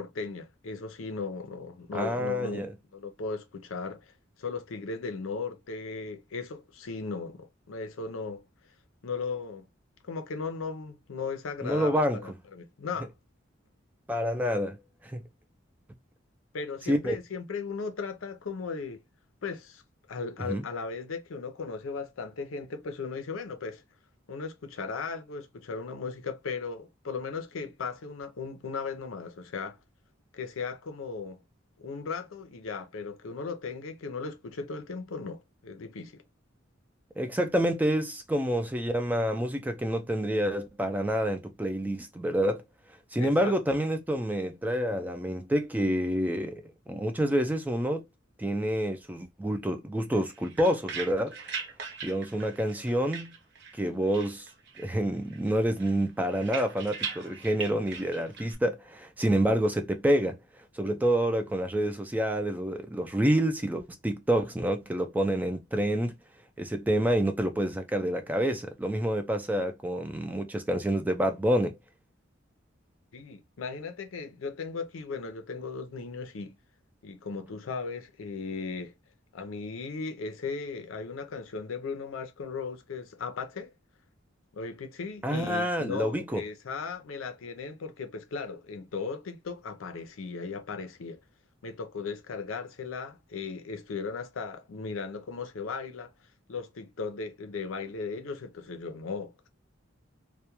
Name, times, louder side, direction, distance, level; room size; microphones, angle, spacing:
voice 1, 0.0-4.1 4.4-8.4 9.0-9.7 10.0-13.1 16.5-19.0 19.4-19.8 20.1-23.8 24.3-29.8 30.3-31.4 31.8-36.2 43.2-43.6 73.1-76.6 77.0-78.9 79.3-83.7 84.5-91.2 91.6-96.1 96.5-99.5, left 4 dB, 90° left, 0.5 m, -37 dB
voice 2, 1.9-2.7 11.6-12.2 14.1-14.8 15.0-15.2 16.9-17.2 20.5-20.6 37.2-42.6 43.1-48.0 48.4-51.3 52.0-53.3 53.8-54.5 54.8-60.4 60.7-66.1 66.6-71.8 85.2-86.4, equal, 10° right, 0.3 m, -28 dB
sound 1, 50.1-53.9 54.1-55.0 55.3-58.5, right 5 dB, 60° right, 0.7 m, -40 dB
2.3 x 2.2 x 2.8 m
head